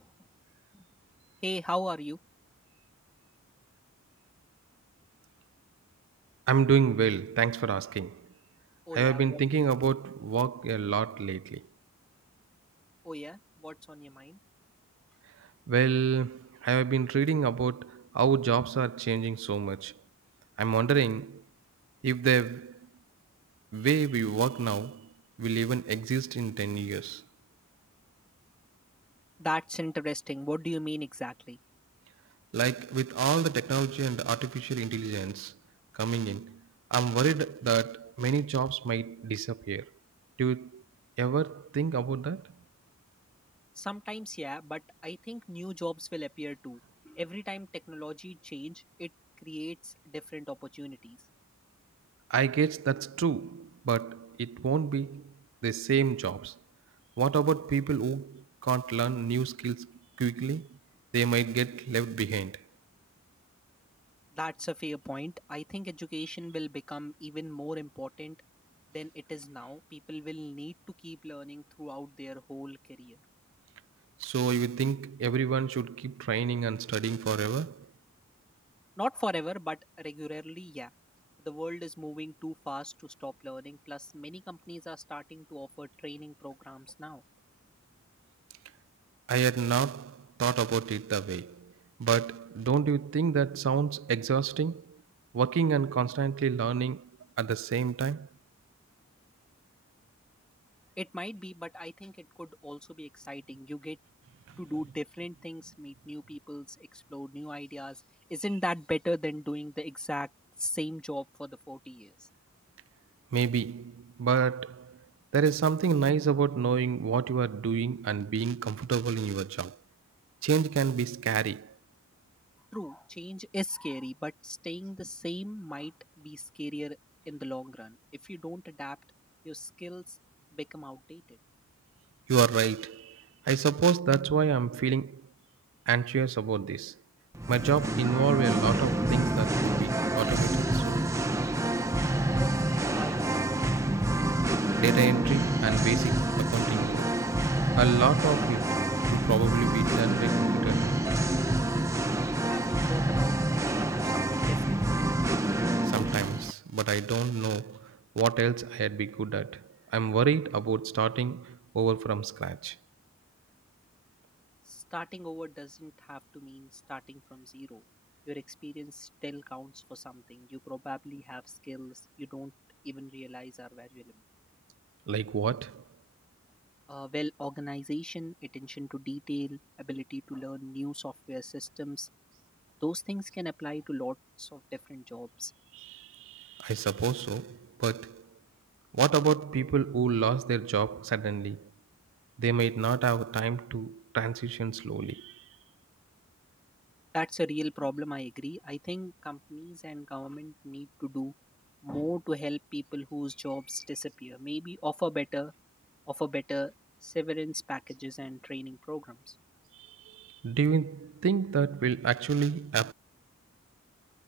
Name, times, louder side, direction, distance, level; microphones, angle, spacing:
voice 1, 1.4-2.2 8.9-9.4 13.0-14.4 29.4-31.6 43.8-46.8 47.0-49.1 49.4-51.2 64.3-68.4 68.9-70.7 71.0-73.2 79.0-80.9 81.4-87.2 101.0-104.0 104.6-108.0 108.3-110.3 110.6-112.1 122.7-127.0 127.3-128.0 128.2-129.0 129.4-130.2 130.5-131.4 142.4-143.5 152.5-154.8 164.7-167.8 168.3-172.5 172.8-174.1 176.9-182.1 182.8-185.5 197.1-201.3 201.8-205.5 206.1-206.7 207.0-209.3, equal, 5° left, 1.6 m, -38 dB
voice 2, 6.5-8.2 8.9-11.7 15.7-19.9 20.6-21.4 22.0-22.8 23.7-25.1 25.4-27.2 32.5-35.5 36.0-36.6 36.9-39.9 40.4-40.8 41.2-42.5 52.3-55.3 55.6-56.6 57.2-59.9 60.2-60.7 61.1-62.6 74.2-77.9 89.3-91.7 92.0-95.0 95.3-97.1 97.4-98.3 113.3-115.0 115.3-119.8 120.4-121.7 132.3-135.2 135.9-137.0 137.5-141.0 144.8-147.2 147.8-148.8 149.1-151.0 155.8-162.8 175.1-175.8 185.7-188.3 188.9-191.7 192.4-195.3 210.1-212.9, right 7 dB, 65° right, 0.3 m, -28 dB
Singing, 137.3-156.5, right 1 dB, 15° right, 0.8 m, -27 dB
head